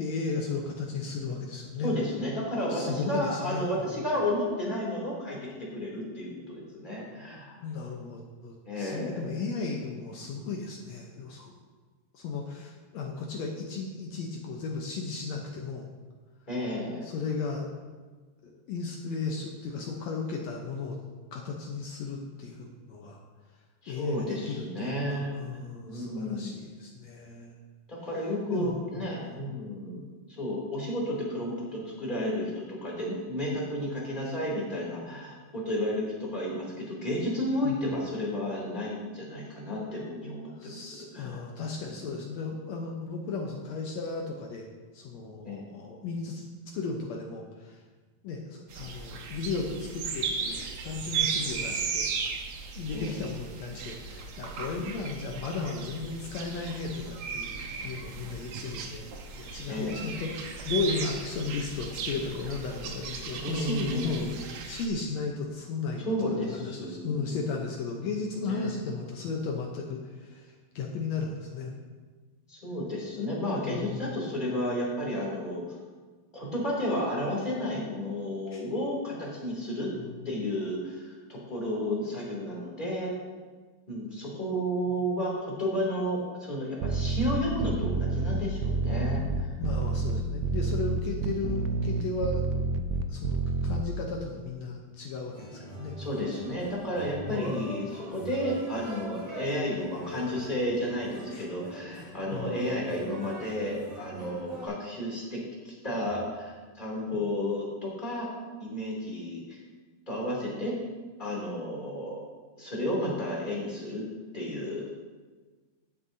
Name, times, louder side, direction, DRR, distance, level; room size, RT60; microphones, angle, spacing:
voice 1, 0.0-2.0 2.7-4.0 7.6-11.5 12.1-15.9 17.0-17.7 18.4-21.0 21.3-23.2 23.9-27.5 28.5-29.5 37.6-38.0 40.6-44.7 44.9-47.8 48.2-52.1 52.7-59.1 59.4-71.8 73.7-74.1 78.5-78.6 79.9-80.1 89.6-92.4 93.1-96.0 97.2-97.7 101.3-101.5 102.3-102.8, left 4 dB, 80° left, 0 dB, 1.6 m, -35 dB
voice 2, 1.8-7.6 8.7-9.2 16.5-17.0 23.8-25.3 25.9-26.6 27.9-30.0 30.3-41.4 41.8-42.2 45.4-45.7 52.9-53.2 59.7-60.1 63.4-64.3 66.0-67.5 68.5-68.7 72.5-75.8 76.3-79.9 80.2-83.1 83.9-89.5 96.0-105.4 105.6-108.3 108.6-109.6 110.1-110.7 111.2-112.2 112.6-114.0 114.3-114.9, left 1 dB, 15° left, -5 dB, 2.2 m, -32 dB
sound 1, 48.7-64.9, right 5 dB, 70° right, 1.8 m, -36 dB
sound 2, 86.8-93.8, right 4 dB, 85° right, 2.4 m, -28 dB
sound 3, 95.3-104.7, right 1 dB, 55° right, 4.9 m, -42 dB
15.0 x 8.4 x 2.7 m, 1.4 s
omnidirectional pair, 4.1 m